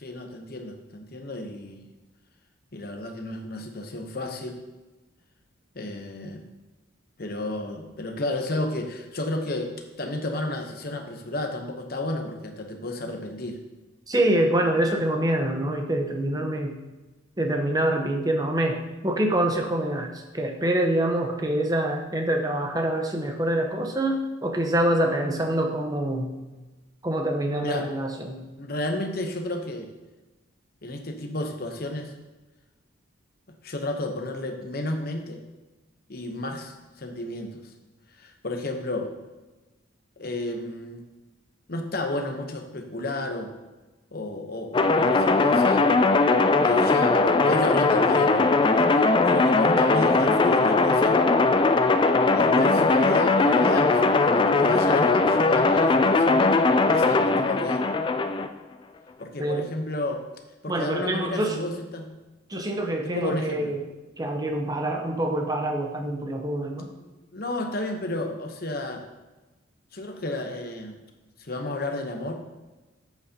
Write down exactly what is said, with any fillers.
Sí, no, te entiendo, te entiendo y, y la verdad que no es una situación fácil. eh, pero, pero claro, es algo que yo creo que también tomar una decisión apresurada tampoco está bueno porque hasta te puedes arrepentir. Sí, bueno, de eso tengo miedo, ¿no? ¿Viste? De terminarme, de terminar arrepintiéndome. ¿Vos qué consejo me das? ¿Que espere, digamos, que ella entre a trabajar a ver si mejora la cosa? ¿O que ya vaya pensando cómo, cómo terminar la Mira, relación? realmente yo creo que en este tipo de situaciones yo trato de ponerle menos mente y más sentimientos. Por ejemplo, eh, no está bueno mucho especular o, o, o- o imaginarse que ya después de hablar contigo o de comentarte al final una cosa, después la vida, la vida te vaya a llevar a la situación es algo que no queda. Porque, por Sí. ejemplo, porque Bueno, de pero alguna tengo, manera yo, si vos estás, yo siento que te pongo tengo un ejemplo. que, que abrir un, para, un poco el paraguas también por las dudas, ¿no? No, está bien, pero, o sea, yo creo que eh, si vamos a hablar del amor,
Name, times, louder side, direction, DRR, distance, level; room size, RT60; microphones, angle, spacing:
voice 1, 0.0-1.8 2.7-4.6 5.7-6.4 7.2-9.7 10.0-13.6 27.6-27.9 28.6-29.9 30.8-32.1 33.6-35.4 36.1-37.6 38.2-39.1 40.2-41.0 41.7-43.5 44.1-46.1 46.6-51.2 52.3-56.6 56.9-57.8 59.2-60.2 60.6-62.1 63.1-63.7 67.0-69.0 69.9-71.0 71.4-72.4, left 2 dB, 45° left, 4 dB, 0.9 m, -32 dB
voice 2, 14.1-16.7 17.4-18.8 19.0-26.3 27.0-28.4 59.4-59.7 60.7-61.6 62.5-63.9 64.2-66.9, right 1 dB, 20° right, 3 dB, 0.8 m, -25 dB
sound 1, 44.7-58.5, left 3 dB, 25° left, 0.3 m, -20 dB
8.8 x 8.2 x 2.9 m, 1.2 s
head